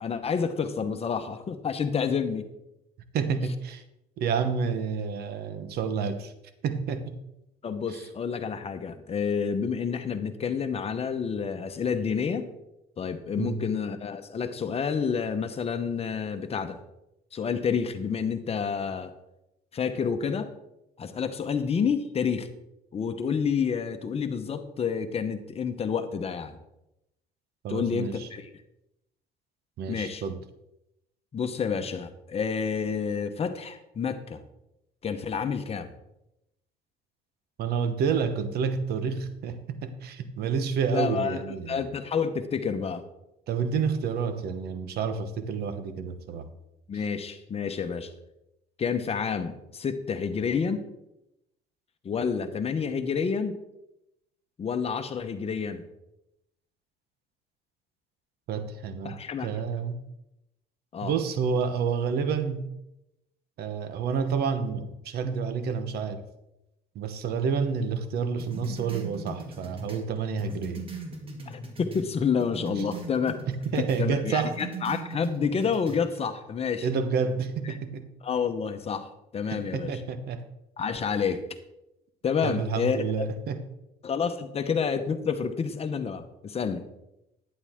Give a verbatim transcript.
انا عايزك تخسر بصراحة عشان تعزمني. يا عم آه، ان شاء الله هكسب. طب بص اقول لك على حاجة، آه، بما ان احنا بنتكلم على الأسئلة الدينية، طيب ممكن اسألك سؤال آه، مثلا آه، بتاع ده، سؤال تاريخي بما ان انت فاكر وكده. هسألك سؤال ديني تاريخي وتقول لي آه، تقول لي بالظبط آه، كانت امتى الوقت ده يعني، تقول خلاص لي امتى ماشي. التاريخ. ماشي ماشي. اتفضل. بص يا باشا، آه، فتح مكة كان في العام الكام؟ ما انا قلت لك قلت لك التاريخ ماليش فيه لا قوي ما انت يعني. أنت تحاول تفتكر بقى. طب اديني اختيارات يعني، مش عارف افتكر لوحدي كده بصراحة. ماشي ماشي يا باشا. كان في عام ستة هجريا ولا تمانية هجريا ولا عشرة هجريا؟ فتح فتح مكة. مكة. بص اه. هو هو غالبا، آه، هو انا طبعا مش هكدب عليك، انا مش عارف. بس غالبا الاختيار اللي في النص هو اللي بيبقى صح، فهقول تمانية هجرية. بسم الله ما شاء الله، تمام. تمام جت يعني جت صح. معاك هبد كده وجت صح، ايه ده ماشي. بجد؟ اه والله صح، تمام يا باشا. عاش عليك. طب تمام الحمد إيه. لله. خلاص انت كده اتنين صفر، ابتدي اسالنا انا بقى، اسالني.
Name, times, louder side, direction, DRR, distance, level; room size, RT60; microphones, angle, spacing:
voice 1, 0.0-2.5 7.6-12.5 13.0-16.8 17.3-19.1 19.7-20.5 21.0-22.5 22.9-26.6 27.7-28.5 29.9-30.2 31.3-34.4 35.0-35.9 40.9-41.4 41.7-43.0 46.9-48.1 48.8-50.8 52.0-53.6 54.6-55.8 59.0-59.5 60.9-61.1 71.5-73.4 73.8-76.9 78.2-79.9 80.8-81.4 82.2-83.3 84.0-86.9, left 6 dB, 35° left, 9 dB, 1.0 m, -29 dB
voice 2, 3.1-3.8 4.2-6.3 6.6-7.2 7.9-8.1 13.4-13.7 27.6-28.3 29.8-30.4 37.6-41.8 43.5-46.5 46.9-47.0 58.5-60.0 61.0-62.7 63.6-66.3 66.9-70.9 73.5-74.6 76.8-78.0 79.5-80.4 82.4-83.6, right 6 dB, 70° right, 10 dB, 1.1 m, -29 dB
sound 1, 68.4-72.1 72.4-74.0 74.4-76.0, right 2 dB, 35° right, 2.1 m, -39 dB
11.0 x 9.6 x 3.7 m, 0.88 s
cardioid pair, 110°, 17 cm